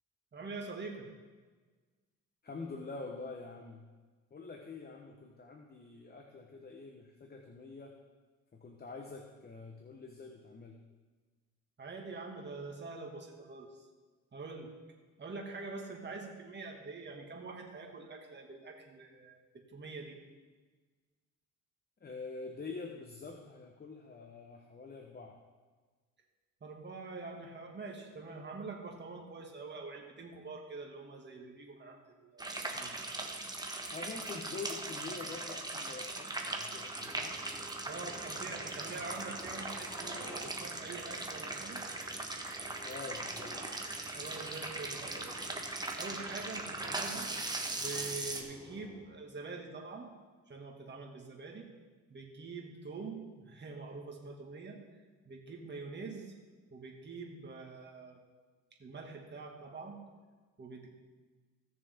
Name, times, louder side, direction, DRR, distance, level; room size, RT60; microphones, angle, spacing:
voice 1, 0.3-1.1 11.8-13.9 14.3-14.7 15.2-20.2 26.6-33.0 37.8-41.9 44.1-45.3 46.0-47.3 47.8-50.1 50.5-51.7 52.1-54.8 55.3-56.3 56.7-58.2 58.8-60.0 60.6-60.9, right 3 dB, 35° right, 0 dB, 2.1 m, -45 dB
voice 2, 2.4-3.9 4.3-8.0 8.5-10.8 22.0-25.4 33.9-37.4 42.8-43.6, left 4 dB, 30° left, 3 dB, 1.1 m, -46 dB
sound 1, 32.4-48.4, right 2 dB, 15° right, 1.3 m, -40 dB
sound 2, 36.8-49.0, right 1 dB, 10° left, 3.7 m, -52 dB
16.5 x 6.8 x 3.7 m, 1.4 s
cardioid pair, 90°, 30 cm